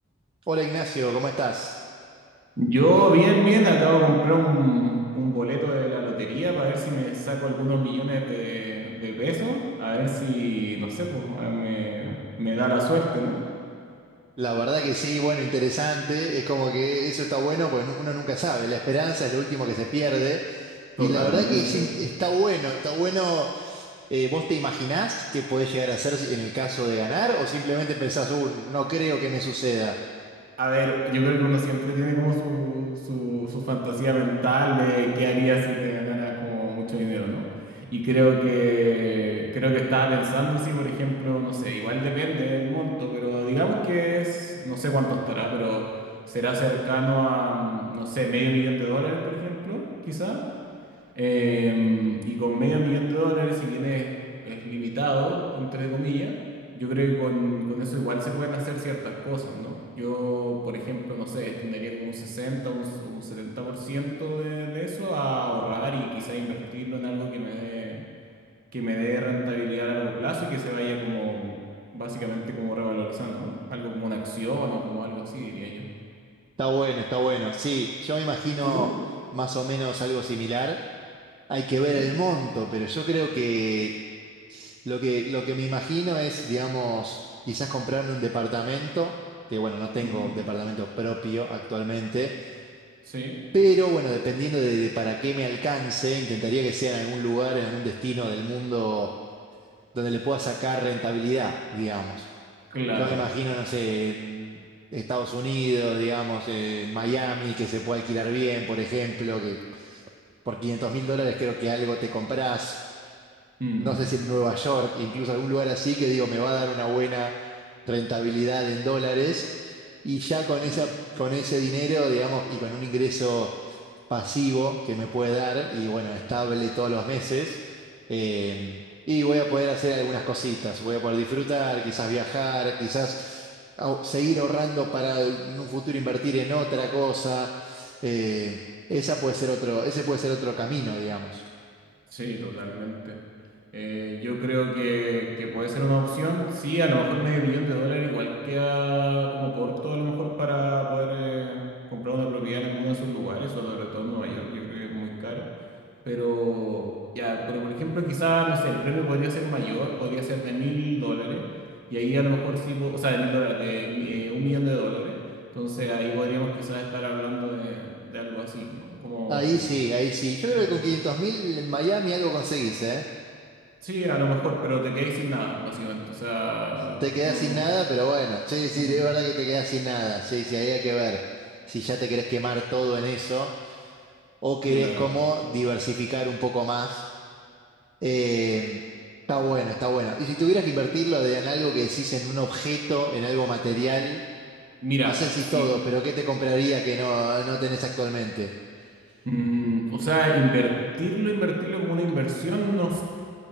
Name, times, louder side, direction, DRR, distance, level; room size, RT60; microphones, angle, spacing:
voice 1, 0.5-1.8 14.4-29.9 76.6-78.9 79.3-80.8 81.5-83.9 84.5-87.2 87.5-89.1 89.5-92.6 93.5-99.1 99.9-102.3 103.0-104.6 104.9-110.0 110.5-112.8 113.8-123.8 124.1-127.8 128.1-128.8 129.1-133.5 133.8-138.6 138.9-141.4 169.3-173.0 177.0-181.2 181.7-183.9 184.4-187.0 188.0-188.8 189.3-194.2 195.0-198.5, right 2 dB, 25° right, 2 dB, 0.3 m, -26 dB
voice 2, 2.6-13.4 21.0-21.9 30.6-45.8 46.3-50.4 51.1-54.1 54.4-56.4 56.7-68.0 68.7-71.5 71.9-75.9 78.6-78.9 81.9-82.0 90.0-90.3 93.1-93.4 102.7-103.2 113.6-114.0 120.6-120.9 142.1-143.2 143.7-155.5 156.0-156.9 157.1-161.4 161.9-165.2 165.5-169.6 170.5-170.8 173.8-177.6 178.7-179.0 184.7-185.1 194.8-195.1 195.5-195.7 199.2-203.0, right 1 dB, 45° right, 0 dB, 1.1 m, -26 dB
14.0 x 9.0 x 2.6 m, 2.3 s
head